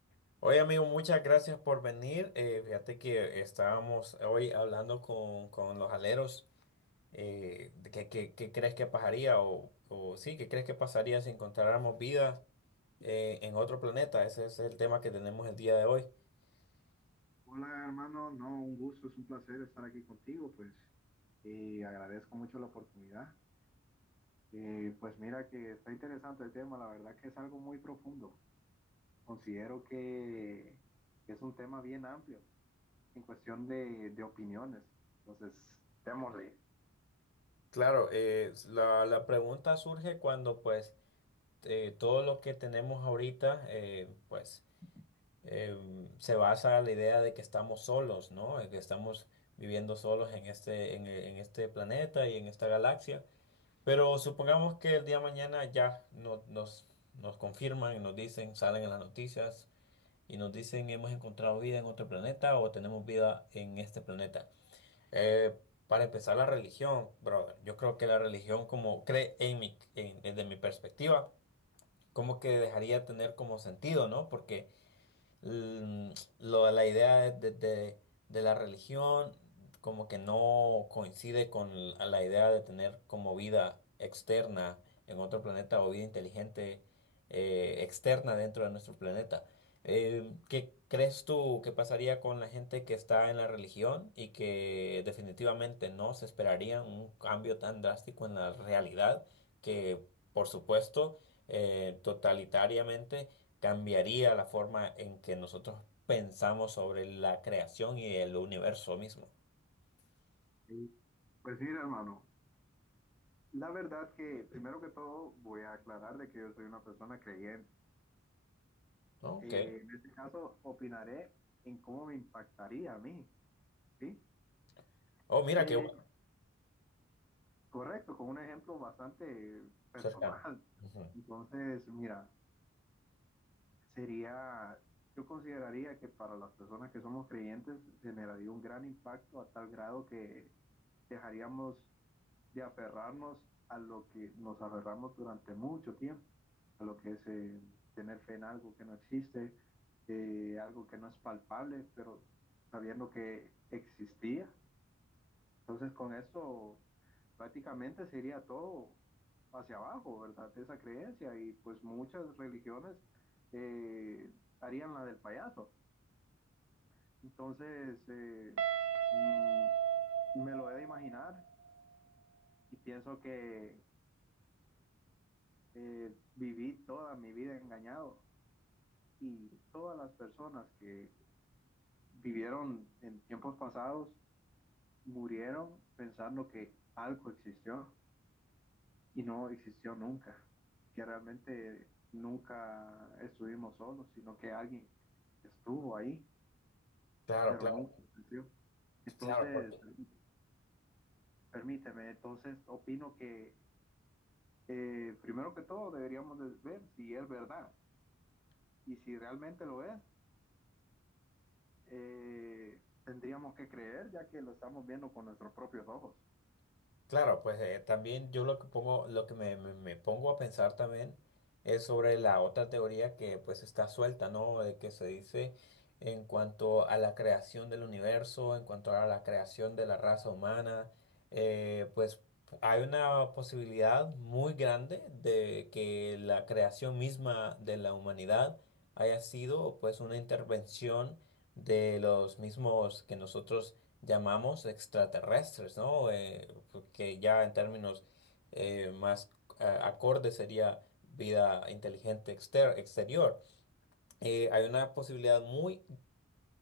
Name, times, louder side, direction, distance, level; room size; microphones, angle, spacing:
voice 1, 0.4-6.4 7.1-12.4 13.0-16.0 37.7-40.9 41.6-44.6 45.4-49.2 49.6-53.2 53.9-56.8 57.1-59.5 60.3-64.4 65.1-65.5 65.9-69.7 70.0-71.2 72.2-74.6 75.4-77.9 78.3-79.3 79.6-83.7 84.0-84.8 85.1-86.8 87.3-89.4 89.8-90.6 90.9-99.2 99.6-100.0 100.3-101.1 101.5-103.2 103.6-105.8 106.1-109.2 119.2-119.7 125.3-125.8 130.0-130.3 131.0-131.1 197.3-197.8 199.2-199.6 217.1-221.1 221.6-225.5 226.0-230.9 231.3-232.1 232.6-238.5 239.0-241.1 241.6-243.7 244.0-246.5 247.0-248.0 248.5-249.2 249.6-250.8 251.1-253.3 254.2-256.0, left 3 dB, 55° left, 0.6 m, -34 dB
voice 2, 17.5-20.9 21.4-23.3 24.5-28.4 29.3-30.8 31.3-32.4 33.1-34.8 35.3-35.8 36.0-36.5 45.0-45.1 110.7-110.9 111.4-112.3 113.5-117.7 119.4-121.3 121.6-123.3 124.0-124.2 125.6-125.9 127.7-130.6 131.1-132.3 133.9-134.8 135.2-140.5 141.1-141.8 142.5-143.4 143.7-146.2 146.8-149.5 150.1-152.2 152.7-154.5 155.7-156.8 157.4-158.9 159.5-163.0 163.5-165.7 167.2-168.6 169.1-169.7 170.3-171.4 172.9-173.8 175.7-178.2 179.2-181.1 182.1-184.1 185.0-186.7 187.0-187.9 189.1-190.4 190.9-191.9 192.1-194.9 195.4-196.2 197.5-197.9 198.3-198.5 199.2-200.0 201.5-203.5 204.7-207.7 208.9-210.0 211.9-212.8 213.1-216.1, equal, 5° left, 0.3 m, -47 dB
Guitar, 168.6-171.4, right 9 dB, 85° right, 0.5 m, -34 dB
3.9 x 3.3 x 4.0 m
head